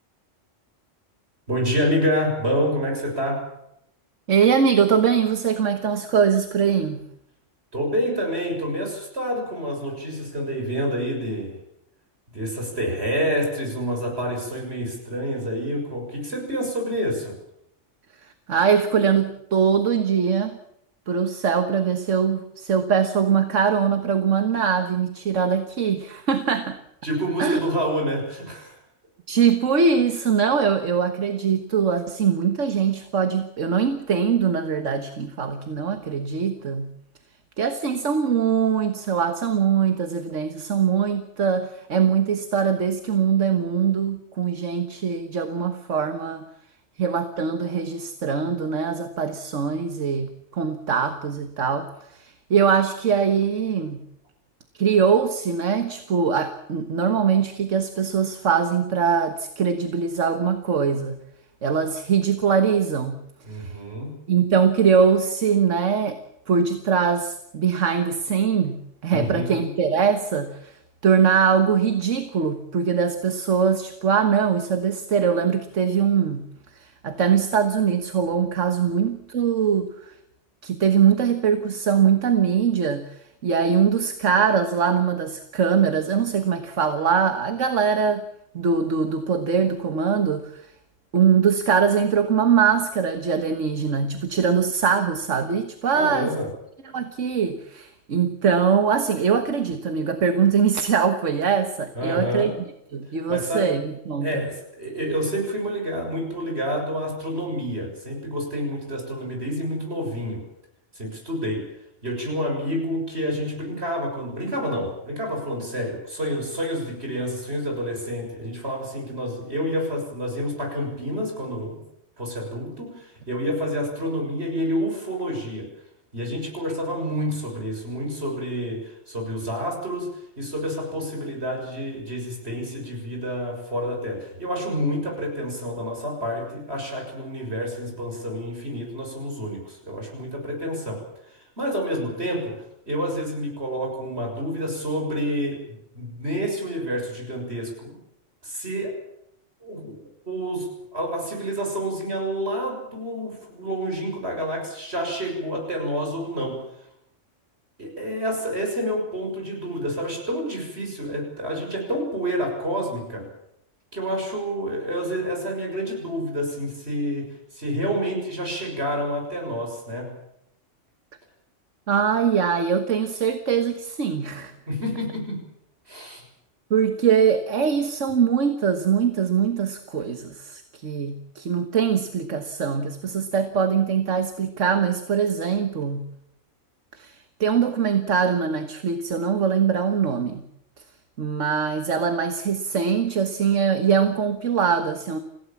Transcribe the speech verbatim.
Bom dia, amiga. Bom, como é que você tá? Ei, amiga, eu tô bem, e você, como é que estão as coisas por aí? Tô bem também, tô meio assustado com umas notícias que andei vendo aí de, dessas terrestres, umas aparições meio estranhas aí. O que que você pensa sobre isso? Ah, eu fico olhando todo dia pro céu pra ver se eu, se eu peço alguma carona pra alguma nave me tirar daqui. Tipo música do Raul, né? Tipo isso, não, eu, eu acredito, assim, muita gente pode, eu não entendo, na verdade, quem fala que não acredita, porque, assim, são muitos relatos, são muitas evidências, são muita, é muita história desde que o mundo é mundo, com gente, de alguma forma, relatando, registrando, né, as aparições e contatos e tal. E eu acho que aí criou-se, né? Tipo, a- normalmente o que que as pessoas fazem para descredibilizar alguma coisa? Elas ridicularizam. Uhum. Então criou-se, né, por detrás, behind the scene, é, para quem Uhum. interessa, tornar algo ridículo, porque das pessoas, tipo, ah, não, isso é besteira. Eu lembro que teve um, até nos Estados Unidos rolou um caso muito que teve muita repercussão, muita mídia. E aí um dos caras lá numa das câmeras, eu não sei como é que fala lá, a galera do, do, do poder, do comando, um dos caras entrou com uma máscara de alienígena, tipo, tirando sarro, sabe? Tipo, ah, Caramba. estão aqui. Então, assim, eu acredito, amigo. A pergunta inicial foi essa? Eu Aham. acredito. E Mas você, sabe, me conta. é, eu sempre fui muito ligado, muito ligado à astronomia. Sempre gostei muito da astronomia desde muito novinho. Sempre estudei. E eu tinha um amigo que a gente brincava quando. Brincava não, brincava falando sério. Sonhos, sonhos de criança, sonhos de adolescente. A gente falava assim que nós, eu ia faz, nós íamos para Campinas quando fosse adulto, eu ia fazer astronomia e ele ufologia. E a gente conversava muito sobre isso, muito sobre, sobre os astros e sobre essa possibilidade de, de existência de vida fora da Terra. Eu acho muita pretensão da nossa parte achar que no universo em expansão e infinito nós somos únicos. Eu acho muita pretensão. Mas ao mesmo tempo, eu às vezes me coloco uma dúvida sobre nesse universo gigantesco se os, a, a civilizaçãozinha lá do longínquo da galáxia já chegou até nós ou não. Essa, esse é meu ponto de dúvida, sabe? Acho tão difícil, é- a gente é tão poeira cósmica que eu acho, eu, às vezes, essa é a minha grande dúvida, assim, se, se realmente já chegaram até nós, né? Ai, ai, eu tenho certeza que sim. Porque é isso, são muitas, muitas, muitas coisas que, que não tem explicação, que as pessoas até podem tentar explicar, mas, por exemplo, tem um documentário na Netflix, eu não vou lembrar o nome, mas ela é mais recente, assim, é- e é um compilado, assim,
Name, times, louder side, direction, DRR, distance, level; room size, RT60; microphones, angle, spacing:
voice 1, 1.5-3.5 7.7-11.6 12.3-17.4 27.0-28.7 63.4-64.1 69.1-69.7 95.9-96.5 101.9-102.5 103.3-103.7 104.2-110.4 110.9-111.7 112.0-121.8 122.2-125.7 126.1-148.0 148.4-149.0 149.6-150.0 150.3-156.6 157.8-163.3 163.9-170.1 174.7-175.4 175.9-176.2, equal, 55° right, 1 dB, 7.1 m, -28 dB
voice 2, 4.3-7.0 18.2-20.6 21.1-26.8 27.4-27.6 29.3-36.9 37.6-46.5 47.0-54.0 54.7-61.2 61.6-63.2 63.5-63.8 64.3-66.2 66.5-76.5 76.7-80.1 80.6-88.2 88.5-90.7 91.1-96.3 96.8-102.5 102.9-104.5 171.9-174.5 176.7-186.1 186.9-190.4 191.2-195.2, right 7 dB, 75° right, 8 dB, 1.7 m, -22 dB
29.5 x 16.5 x 7.3 m, 0.80 s
omnidirectional pair, 1.3 m